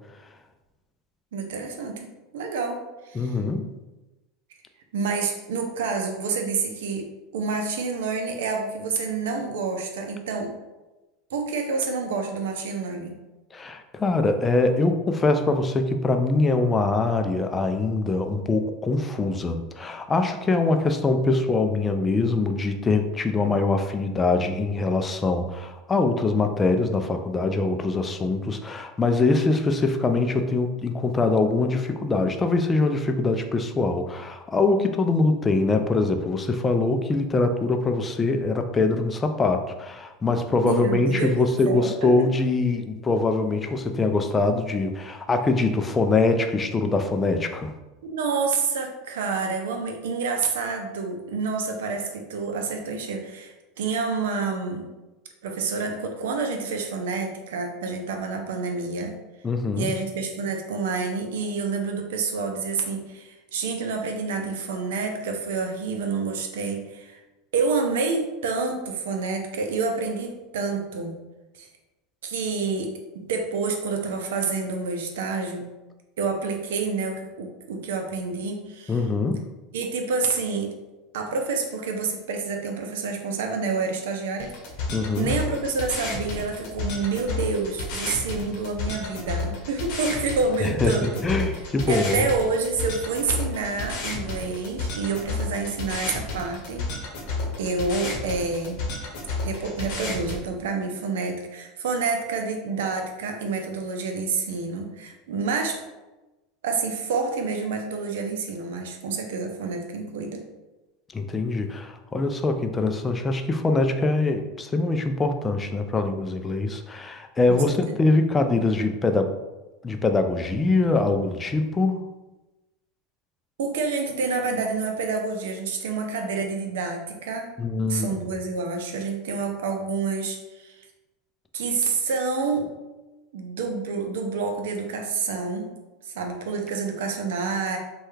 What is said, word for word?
Muito interessante, legal. Uhum. Mas, no caso, você disse que o machine learning é algo que você não gosta, então, por que que você não gosta do machine learning? Cara, é, eu confesso para você que para mim é uma área ainda um pouco confusa. Acho que é uma questão pessoal minha mesmo de ter tido uma maior afinidade em relação a outras matérias na faculdade, a outros assuntos, mas esse especificamente eu tenho encontrado alguma dificuldade. Talvez seja uma dificuldade pessoal. Algo que todo mundo tem, né? Por exemplo, você falou que literatura para você era pedra no sapato. Mas Meu provavelmente Deus, você gostou é. de. Provavelmente você tenha gostado de, acredito, fonética, estudo da fonética. Nossa, cara, eu amei. Engraçado. Nossa, parece que tu acertou em cheio. Tinha uma professora, qu- quando a gente fez fonética, a gente tava na pandemia, e aí a Uhum. gente fez fonética online, e eu lembro do pessoal dizer assim, gente, eu não aprendi nada em fonética, foi horrível, não gostei. Eu amei tanto fonética e eu aprendi tanto que depois, quando eu estava fazendo o meu estágio, eu apliquei, né, o, o que eu aprendi. Uhum. E tipo assim, a professora, porque você precisa ter um professor responsável, né? Eu era estagiária. Nem a Uhum. professora sabia, ela ficou, meu Deus, você mudou a minha vida. Porque eu amei tanto. Que E até bom. hoje, se eu for ensinar inglês e eu precisar ensinar essa parte, eu é, repo- reproduzo. Então, para mim, fonética, fonética didática e metodologia de ensino, mas assim, forte mesmo metodologia de ensino, mas com certeza fonética incluída. Entendi. Olha só que interessante. Acho que fonética é extremamente importante, né, para línguas em inglês. É, Com você certeza. teve cadeiras de, peda de pedagogia, algo do tipo? O que a gente tem, na verdade, não é pedagogia, a gente tem uma cadeira de didática, são Hum, duas, eu acho. A gente tem al- algumas que são do, blo- do bloco de educação, sabe? Políticas educacionais,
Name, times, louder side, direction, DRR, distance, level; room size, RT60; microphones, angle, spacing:
voice 1, 1.3-3.3 4.9-10.5 11.3-13.2 40.6-42.1 48.0-54.9 55.4-59.2 59.8-67.2 67.5-71.2 71.6-71.7 72.2-75.7 76.2-79.0 79.7-80.7 81.1-84.5 85.2-91.2 91.9-96.9 97.6-98.8 99.4-105.8 106.6-110.4 117.5-118.0 123.6-127.5 127.9-130.7 131.5-132.7 133.3-135.7 136.0-137.8, right 4 dB, 85° right, 4 dB, 0.5 m, -28 dB
voice 2, 3.1-3.7 13.5-47.7 59.4-59.9 78.9-79.4 84.9-85.3 90.6-92.3 111.1-119.3 119.8-122.0 127.6-128.1, left 3 dB, 20° left, 6 dB, 0.3 m, -23 dB
sound 1, 84.4-100.4, left 3 dB, 60° left, 0.8 m, -32 dB
3.2 x 2.3 x 3.1 m, 1.1 s
supercardioid pair, 115°, 0 cm